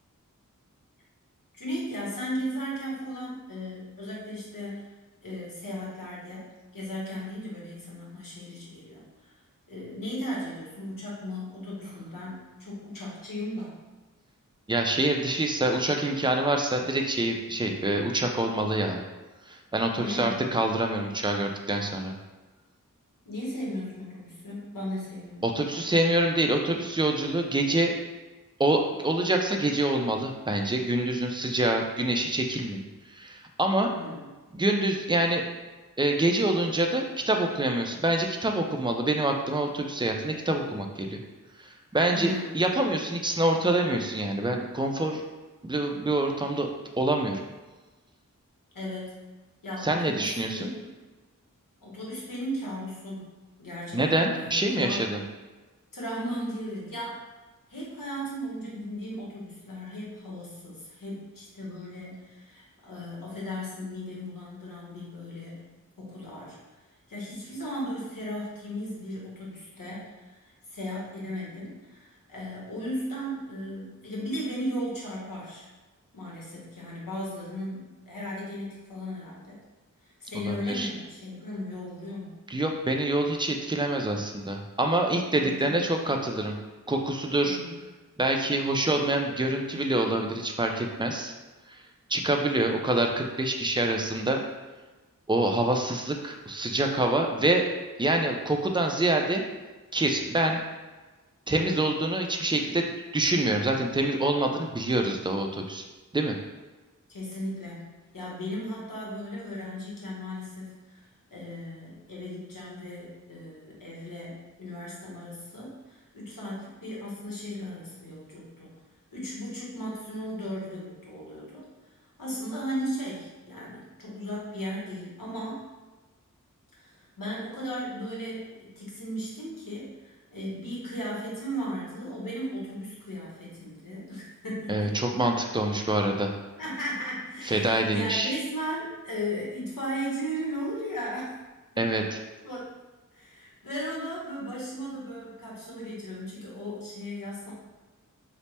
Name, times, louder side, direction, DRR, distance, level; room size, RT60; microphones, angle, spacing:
voice 1, 1.5-4.9 5.2-9.3 9.7-13.8 20.0-20.4 23.2-25.5 33.9-34.3 42.1-42.6 48.7-49.3 49.6-50.9 51.8-53.3 53.6-55.1 55.9-57.2 57.7-65.7 66.0-66.6 67.1-75.7 76.1-79.6 80.0-82.4 85.4-86.1 87.4-87.8 107.1-111.1 111.3-118.8 119.1-121.9 122.2-125.7 126.7-134.9 136.6-141.4 141.7-141.8 142.4-142.6 143.1-147.5, equal, 80° left, -5 dB, 1.1 m, -36 dB
voice 2, 14.7-19.0 19.5-22.1 25.4-27.9 28.6-32.8 33.1-33.9 34.5-35.4 36.0-41.2 41.6-45.2 45.6-46.7 47.0-47.4 49.8-50.7 53.9-55.2 80.4-80.9 82.5-86.6 86.9-87.6 88.2-91.3 92.1-94.4 95.3-97.7 98.0-99.4 99.9-100.6 101.5-102.8 103.1-105.8 106.1-106.4 134.7-136.3 137.4-138.3 141.8-142.2, right 1 dB, 15° right, 3 dB, 0.4 m, -26 dB
3.3 x 2.1 x 4.2 m, 1.2 s
wide cardioid pair, 55°, 33 cm